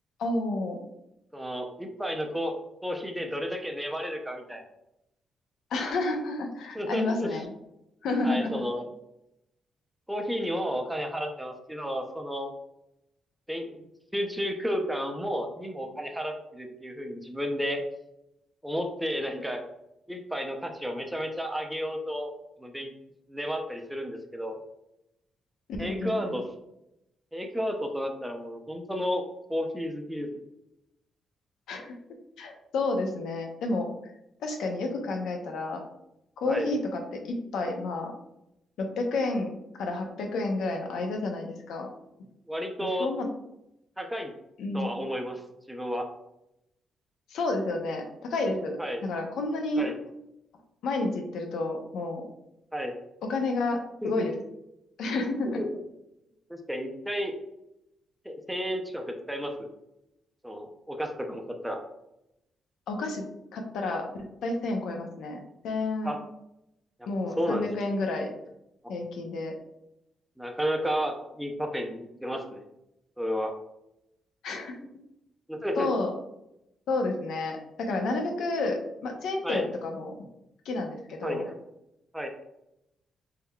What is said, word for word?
おー。その、一杯のコ、コーヒーでどれだけ粘れるかみたいありますね。な。はい、その、コーヒーにもお金払ってますけど、その、で集中空間も、にもお金払ってるっていうふうに自分で思って、なんか、一杯の価値をめちゃめちゃ上げようと、まあで、粘ったりするんですけど、うんうテイクアウト、んテイクアウトとなったらもう本当のコーヒー好きですね。そうですね。でも、確かによく考えたら、コーはい。ヒーとかって一杯、まあ、ろっぴゃくえんからはっぴゃくえんぐらいの間じゃないですか。割とそう思高いうん、とは思います、自分は。そうですよね。高いです。はい。だから、こんなにはい。毎日行ってると、もはい。う、お金がすごいです。確かに一回せせんえん近く使います。その、お菓子とかも買ったら。お菓子買ったら、絶対せんえん超えますね。あ、やっぱもう300そうなんですね。円ぐらいあ、平均で。なかなかいいカフェに行ってますね。それは。そう、そうですね。だから、なるべく、まあ、チェーンはい。店とかも好きなんですけはい。ど、はい。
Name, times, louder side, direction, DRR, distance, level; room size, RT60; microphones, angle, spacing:
voice 1, 0.2-0.8 5.7-7.5 8.0-8.6 25.8-26.4 31.7-31.9 32.4-33.9 34.4-35.8 36.4-38.1 38.8-39.5 39.8-41.9 43.0-43.3 44.6-44.9 47.3-49.9 50.8-52.3 53.2-54.3 55.0-55.6 62.9-63.2 63.5-66.1 67.1-68.3 68.9-69.5 74.4-74.8 75.8-76.1 76.9-80.1 80.6-81.5, left 2 dB, 85° left, 3 dB, 0.6 m, -30 dB
voice 2, 1.3-2.5 2.8-4.6 6.8-7.4 8.2-8.9 10.1-12.5 13.5-13.8 14.1-17.8 18.6-19.6 20.1-22.3 22.6-22.9 23.3-24.6 25.8-26.5 27.3-29.2 29.5-30.3 36.4-36.7 42.5-43.1 44.0-44.3 44.7-45.4 45.7-46.1 48.8-49.0 49.8-50.0 52.7-52.9 54.0-54.3 55.6-55.7 56.5-57.3 58.3-59.7 60.4-61.8 66.0-66.2 67.4-67.7 68.8-68.9 70.4-72.6 73.2-73.5 75.5-75.9 79.4-79.7 81.2-81.5 82.1-82.3, equal, 5° right, 3 dB, 0.4 m, -32 dB
3.7 x 3.2 x 2.2 m, 0.85 s
cardioid pair, 125°, 0 cm